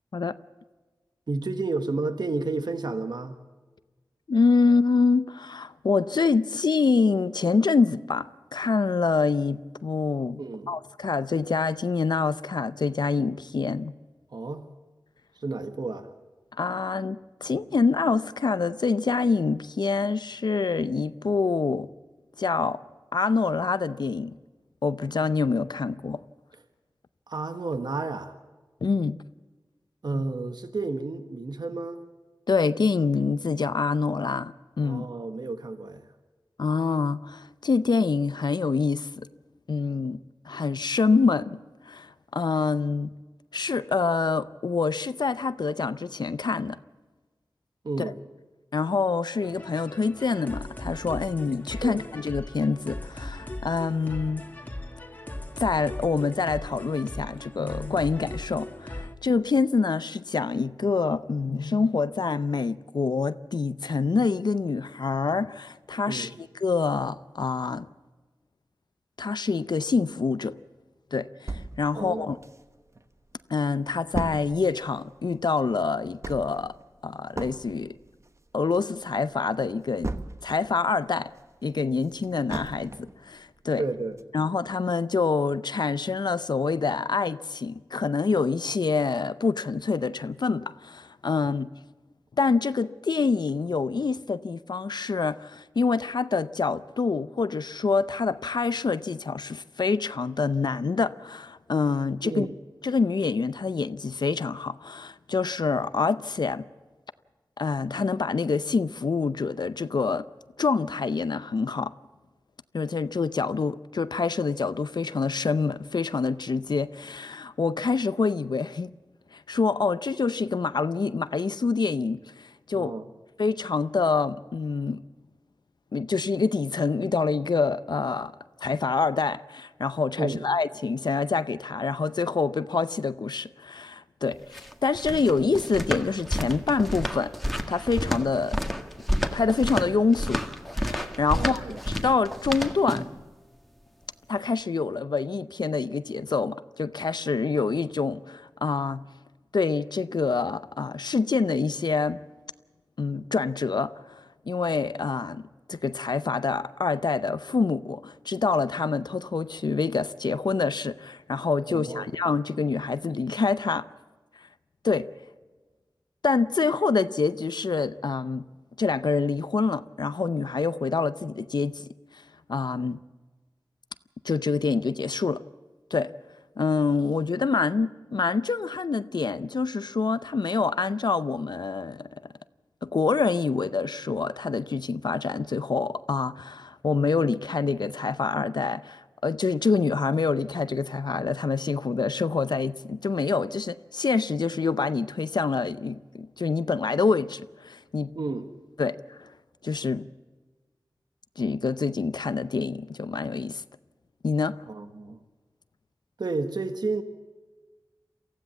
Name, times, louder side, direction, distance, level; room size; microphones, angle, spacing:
voice 1, 1.3-3.4 10.4-10.7 14.3-14.7 15.3-16.1 27.3-28.3 30.0-32.0 34.8-36.1 40.5-40.7 47.8-48.2 51.8-52.0 66.1-66.3 71.9-72.3 83.8-84.2 102.2-102.6 122.7-123.1 130.2-130.4 141.3-141.8 161.7-162.1 198.1-198.5 204.7-205.2 206.2-207.0, right 3 dB, 70° right, 1.4 m, -31 dB
voice 2, 4.3-10.4 10.7-13.9 16.6-21.9 22.4-22.8 23.1-24.4 24.8-26.2 28.8-29.2 30.1-30.2 32.5-35.1 36.6-39.3 39.7-40.2 40.5-41.6 41.9-43.1 43.5-46.8 48.7-54.4 55.6-66.3 66.6-67.9 69.2-70.6 71.1-72.4 73.5-76.7 77.0-77.9 78.5-80.1 80.4-81.3 81.6-83.8 84.3-91.7 92.4-102.5 102.8-106.6 107.6-110.2 110.6-111.9 112.7-118.9 119.3-122.9 123.4-125.0 125.9-128.3 128.6-137.3 137.7-138.6 139.3-140.4 140.7-141.6 141.9-143.1 144.3-149.0 149.5-152.2 153.0-163.9 164.4-164.5 164.8-165.1 166.2-168.5 168.8-172.2 172.5-173.0 174.2-175.4 175.9-176.1 176.6-182.1 182.8-198.1 198.8-199.3 199.6-200.1 201.4-203.6 204.2-204.6, left 4 dB, 70° left, 0.6 m, -26 dB
sound 1, 49.4-59.1, left 1 dB, 20° left, 1.9 m, -39 dB
sound 2, 71.5-73.0 73.4-73.5 73.7-80.7 81.1-83.2 83.7-83.8 84.2-84.3, right 2 dB, 40° right, 1.2 m, -37 dB
sound 3, 134.3-143.2, equal, ahead, 1.7 m, -30 dB
24.0 x 15.0 x 7.2 m
wide cardioid pair, 65°, 8 cm